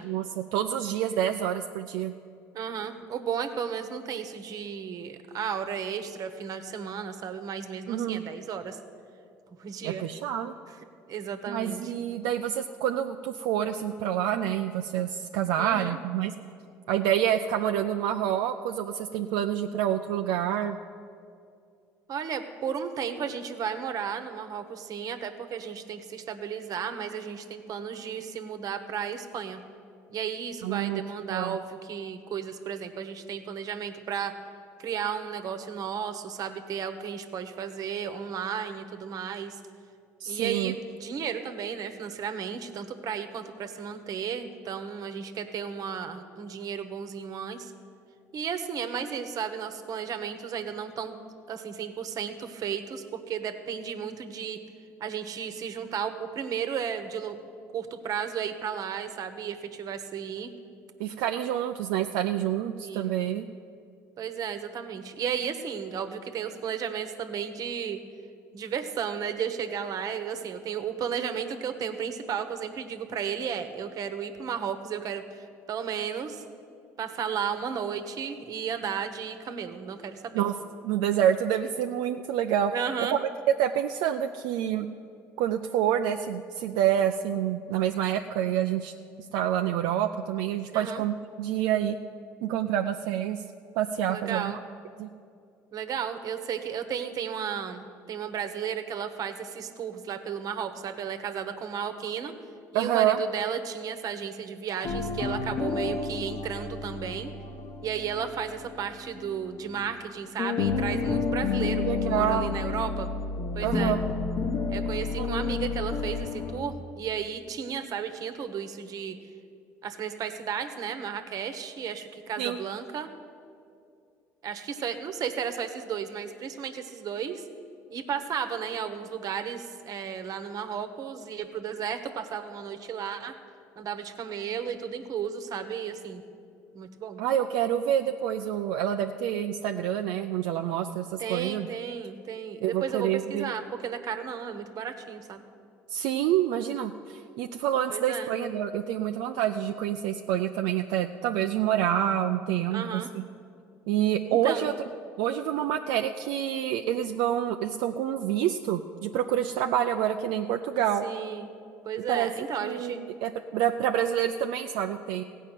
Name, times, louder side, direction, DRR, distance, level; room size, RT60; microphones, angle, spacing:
voice 1, 0.0-2.1 7.9-8.2 9.8-10.5 11.5-16.3 16.9-20.8 30.6-31.0 31.3-31.6 40.2-40.7 61.0-63.5 80.3-80.5 80.8-82.7 83.1-83.3 83.6-84.9 85.4-88.9 89.3-92.0 92.4-93.4 93.8-94.5 95.0-95.1 102.7-103.2 111.8-112.6 113.6-114.0 115.2-115.3 122.4-122.6 137.2-141.7 142.6-143.5 145.9-153.2 153.9-154.7 155.2-161.0 162.1-162.3 162.6-165.2, right 10 dB, 75° right, 5 dB, 0.4 m, -27 dB
voice 2, 2.5-8.8 9.6-10.0 11.1-11.9 15.6-16.0 22.1-29.6 30.1-34.3 34.8-39.6 40.3-47.7 48.3-51.1 51.5-54.6 55.0-57.4 57.7-60.5 62.8-63.1 64.2-68.0 68.5-76.4 77.0-80.5 82.7-83.2 90.7-91.0 94.1-94.6 95.7-102.3 102.7-107.3 107.8-113.1 113.5-113.9 114.7-119.2 119.8-123.1 124.4-127.4 127.9-133.3 133.8-136.2 136.7-137.2 141.2-145.4 147.9-148.3 152.7-153.1 154.3-154.7 161.0-161.5 161.8-163.0, right 7 dB, 55° right, 8 dB, 1.1 m, -34 dB
sound 1, 104.8-110.1 110.4-116.7, left 4 dB, 50° left, 1.1 m, -31 dB
16.0 x 5.4 x 9.1 m, 2.4 s
supercardioid pair, 75°, 8 cm